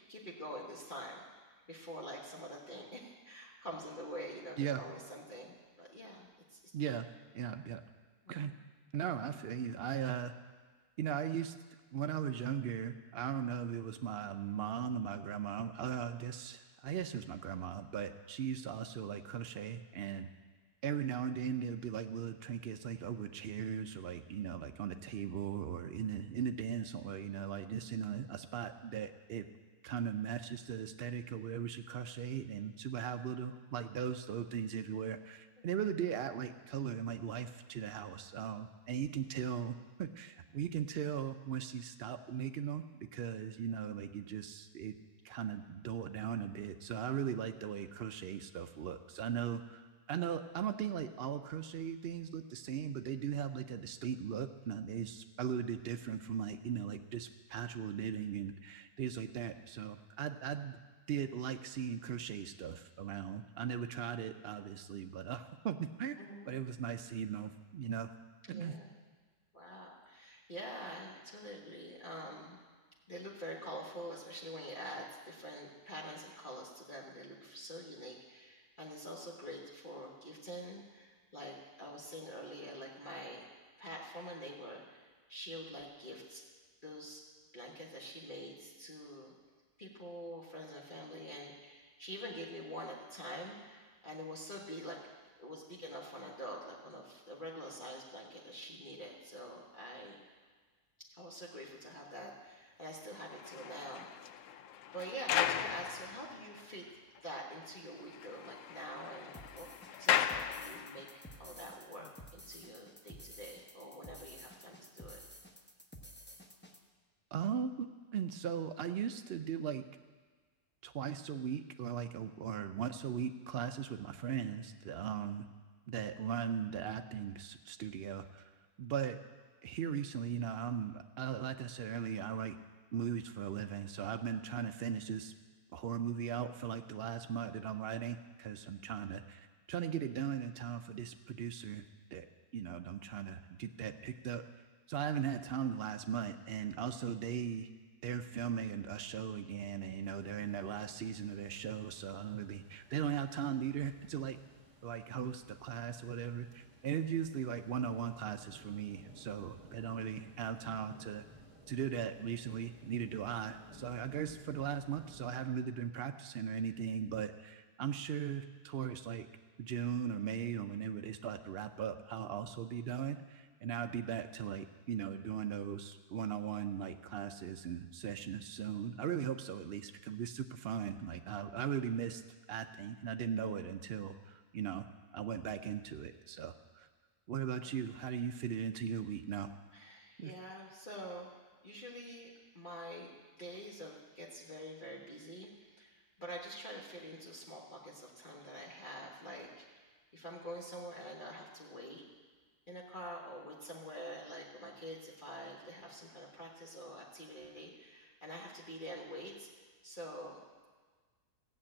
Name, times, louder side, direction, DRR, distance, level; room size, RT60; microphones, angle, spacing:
voice 1, 0.1-1.2 1.7-7.0 8.2-8.6 66.2-66.5 68.5-68.9 69.5-72.6 73.1-83.4 83.8-86.4 86.8-87.2 87.5-89.3 89.8-95.0 95.4-100.3 101.1-104.1 104.3-104.5 104.9-106.9 107.2-115.2 187.6-187.7 189.7-191.3 191.6-193.1 193.4-202.0 202.7-209.5 209.8-210.4, equal, 35° left, -3 dB, 1.5 m, -47 dB
voice 2, 6.7-7.1 7.3-7.8 8.3-8.5 8.9-10.3 11.0-11.5 11.9-20.3 20.8-29.5 29.8-45.0 45.2-60.8 61.1-66.2 66.5-68.1 68.5-68.7 117.3-119.8 120.8-125.5 125.9-128.5 128.8-129.2 129.6-132.6 132.9-135.3 135.7-141.8 142.1-142.3 142.5-144.4 144.9-147.7 148.0-154.4 154.8-161.2 161.7-169.3 169.6-182.2 182.5-184.9 185.1-186.9 187.3-189.5 190.2-190.3, right 8 dB, 70° right, 8 dB, 0.5 m, -38 dB
sound 1, 103.1-106.8 107.2-107.3 107.6-107.7 108.0-111.3 111.9-112.1, left 10 dB, 65° left, 0.8 m, -37 dB
sound 2, 109.3-116.8, equal, 10° left, 0.8 m, -53 dB
sound 3, 150.0-165.3, equal, 20° right, 1.9 m, -59 dB
15.5 x 6.8 x 8.7 m, 1.4 s
omnidirectional pair, 1.6 m